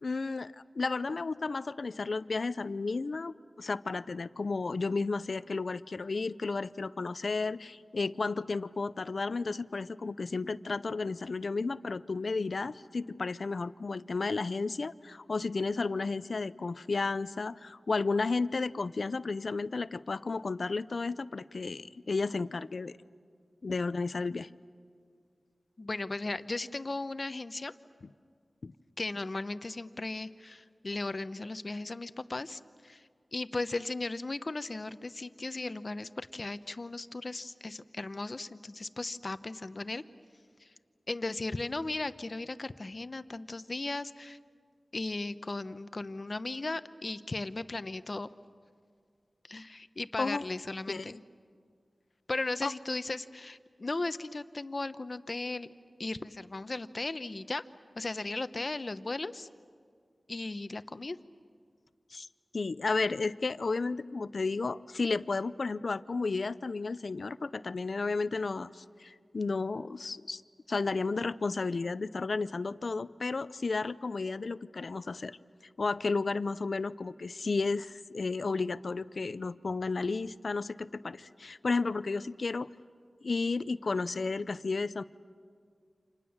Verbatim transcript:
Mm, la verdad me gusta más organizar los viajes a mí misma, o sea, para tener como yo misma sé a qué lugares quiero ir, qué lugares quiero conocer, eh, cuánto tiempo puedo tardarme, entonces por eso como que siempre trato de organizarlo yo misma, pero tú me dirás si te parece mejor como el tema de la agencia o si tienes alguna agencia de confianza o alguna agente de confianza precisamente a la que puedas como contarles todo esto para que ella se encargue de, de organizar el viaje. Bueno, pues mira, yo sí tengo una agencia que normalmente siempre le organiza los viajes a mis papás. Y pues el señor es muy conocedor de sitios y de lugares porque ha hecho unos tours es- hermosos. Entonces, pues estaba pensando en él, en decirle, no, mira, quiero ir a Cartagena tantos días y con, con una amiga y que él me planee todo y pagarle Ok, solamente. Pero no sé si tú dices, no, es que yo tengo algún hotel y reservamos el hotel y ya. O sea, sería el hotel, los vuelos y la comida. sí, a ver, es que obviamente, como te digo, si le podemos, por ejemplo, dar como ideas también al señor, porque también él obviamente nos, nos saldaríamos de responsabilidad de estar organizando todo, pero sí darle como ideas de lo que queremos hacer, o a qué lugares más o menos como que sí es eh, obligatorio que los ponga en la lista, no sé qué te parece. Por ejemplo, porque yo sí quiero ir y conocer el castillo de San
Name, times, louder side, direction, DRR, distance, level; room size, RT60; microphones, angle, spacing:
voice 1, 0.0-23.0 23.6-24.5 28.6-28.7 50.2-50.5 50.9-51.1 52.6-52.7 62.1-62.3 62.5-70.4 70.7-75.4 75.8-82.7 83.2-85.0, left 3 dB, 70° left, 15 dB, 0.6 m, -33 dB
voice 2, 25.8-27.7 29.0-40.0 40.6-40.7 41.1-44.4 44.9-48.3 49.5-51.2 52.3-55.7 56.0-57.6 58.0-59.5 60.3-61.2, left 2 dB, 50° left, 12 dB, 0.9 m, -36 dB
29.5 x 27.0 x 7.3 m, 2.1 s
wide cardioid pair, 50°, 0 cm